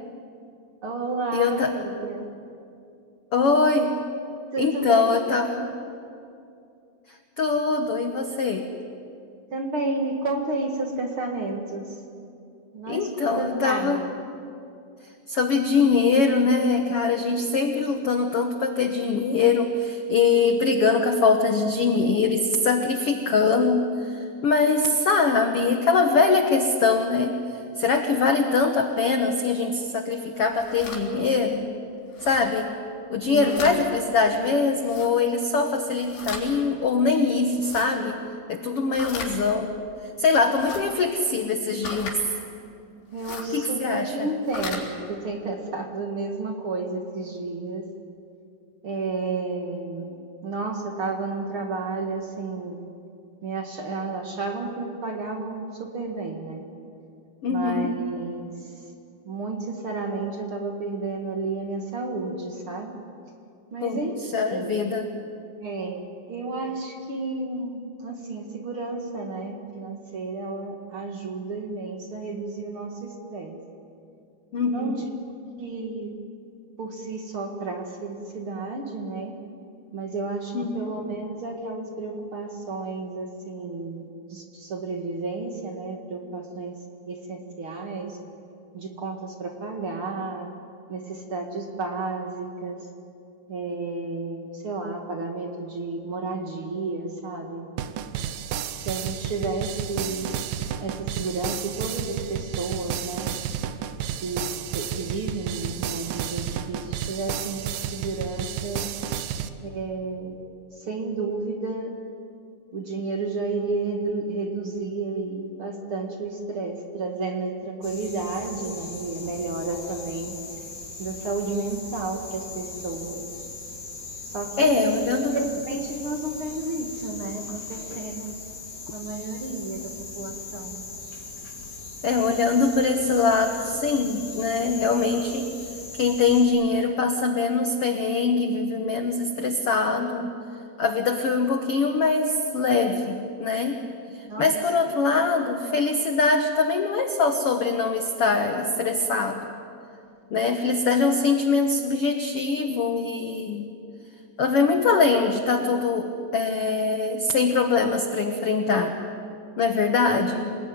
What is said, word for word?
E eu Olá, ta amiga. Oi, Tudo então eu bem? estava tudo, e você? Também, me conta aí seus pensamentos. Não Então, esconda eu estava nada. sobre dinheiro, né, cara? A gente sempre lutando tanto para ter dinheiro e brigando com a falta de dinheiro e se sacrificando. Mas, sabe, aquela velha questão, né? Será que vale tanto a pena assim a gente se sacrificar para ter dinheiro? Sabe? O dinheiro traz a Uhum. felicidade mesmo? Ou ele só facilita o caminho? Ou nem isso, sabe? É tudo uma ilusão. Sei lá, tô muito reflexiva esses dias. Eu O que que você super te acha? entendo. Eu tenho pensado a mesma coisa esses dias. É, Nossa, eu tava num trabalho assim, me acha- achavam que me pagavam super bem, né? Uhum. Mas, muito sinceramente, eu tava perdendo ali a minha saúde, sabe? Mas Puxa enfim. vida. É, eu acho que, assim, a segurança, né, financeira, ela ajuda imenso a reduzir o nosso estresse. Não digo Uhum. que por si só traz felicidade, né, mas eu acho que pelo Uhum. menos aquelas preocupações, assim, de de sobrevivência, né, preocupações essenciais, de contas para pagar, necessidades básicas, eh, sei lá, pagamento de moradia, sabe? Se a gente tivesse essa segurança e todas as pessoas, né, que, se- que vivem em momentos difíceis tivessem essa segurança, é, sem dúvida o dinheiro já iria redu- reduzir aí bastante o estresse, trazendo tranquilidade, né, e a melhora também da saúde mental para as pessoas. Só que, É, olhando. infelizmente, nós não temos isso, né? Não acontecendo com a maioria da população. É, olhando por esse lado, sim, né? Realmente, quem tem dinheiro passa menos perrengue, vive menos estressado, a vida foi um pouquinho mais leve, né? Mas por Nossa, outro lado, felicidade também não é só sobre não estar estressado, né? Felicidade é um sentimento subjetivo e ela vai muito além de estar tudo é, sem problemas para enfrentar, não é verdade?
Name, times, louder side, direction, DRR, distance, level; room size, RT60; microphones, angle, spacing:
voice 1, 0.8-2.3 4.5-5.3 5.6-5.8 9.5-12.0 12.7-14.1 33.3-33.9 43.1-47.9 48.8-50.2 50.4-52.9 53.4-56.7 57.5-58.9 59.3-62.9 63.7-64.2 64.5-64.8 65.6-73.6 74.7-75.1 75.6-76.1 76.8-79.4 79.9-86.8 87.1-88.2 88.7-90.5 90.9-92.9 93.5-97.7 98.8-100.3 100.8-103.3 104.2-108.9 109.6-110.3 110.7-112.0 112.7-120.7 121.0-123.2 124.3-124.9 125.3-128.3 128.9-130.8 144.3-145.2, right 3 dB, 45° right, 2 dB, 2.2 m, -31 dB
voice 2, 1.3-1.7 3.3-3.9 4.6-5.6 7.1-8.7 12.9-14.0 15.3-27.4 27.8-31.6 32.2-32.7 33.1-38.2 38.5-39.7 40.2-42.2 43.5-44.3 57.4-57.9 63.8-64.0 64.3-65.1 74.5-74.9 80.5-80.8 124.6-125.3 132.0-135.5 135.9-140.3 140.8-143.8 144.1-149.5 150.3-153.7 154.4-159.0 159.6-160.6, left 4 dB, 75° left, 5 dB, 1.3 m, -23 dB
sound 1, 30.5-31.0 32.1-32.4 33.2-33.8 34.8-35.1 36.0-36.5 37.5-37.9 38.9-39.3 40.5-40.8 41.8-42.2 43.1-43.5 44.4-44.8, left 4 dB, 90° left, 5.5 m, -36 dB
sound 2, 97.8-109.5, right 9 dB, 70° right, 2.4 m, -32 dB
Bugs at night, 117.8-136.4, left 3 dB, 55° left, 4.0 m, -39 dB
27.5 x 19.5 x 9.6 m, 2.5 s
omnidirectional pair, 4.5 m